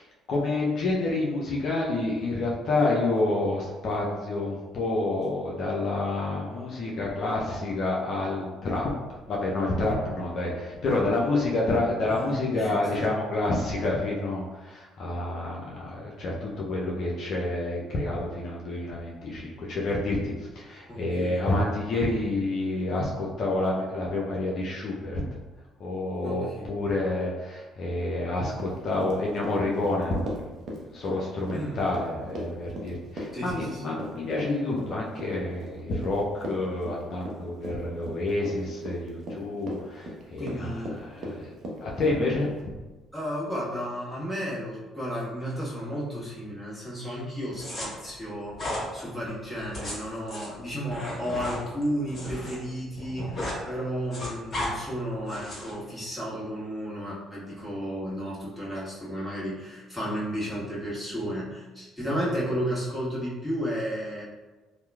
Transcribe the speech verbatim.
Come generi musicali, in realtà io spazio un po' dalla musica classica al trap. Vabbè, no, il trap no, dai, però dalla musica, tra- dalla musica diciamo classica fino a, cioè, a tutto quello che c'è creato fino al duemilaventicinque. Cioè, per dirti, eh, avanti ieri ascoltavo la- l'Ave Maria di Schubert, oppure e ascoltavo Ennio Morricone, solo strumentale, eh, per dirti. Sì, Ma sì, mi, sì, sì. ma mi piace di tutto, anche il rock, eh, andando per Oasis, U due. e- Quindi, A te invece? eh, guarda, a me, lo- guarda, in realtà sono molto simili, nel senso anch'io spazio su vari generi, non ho, diciamo, ho alcuni preferiti, però non non sono, ecco, fissato con uno e dico no a tutto il resto, come magari fanno invece altre persone. Sicuramente quello che ascolto di più è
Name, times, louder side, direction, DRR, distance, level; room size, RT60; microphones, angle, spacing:
voice 1, 0.0-8.9 9.3-25.2 25.8-41.5 41.8-42.5, left 2 dB, 60° left, -3 dB, 0.5 m, -28 dB
voice 2, 12.2-13.1 20.9-21.5 26.2-26.8 31.5-31.8 33.3-34.2 40.4-41.0 43.1-64.2, equal, ahead, -8 dB, 1.3 m, -33 dB
Run, 28.5-42.6, equal, 60° right, 0.6 m, -38 dB
sound 1, 47.6-47.9 48.5-48.8 49.6-52.6 52.9-53.6 53.9-54.7 55.3-55.7, left 1 dB, 35° left, 1.4 m, -34 dB
2.9 x 2.1 x 2.3 m, 1.2 s
hypercardioid pair, 55°, 0 cm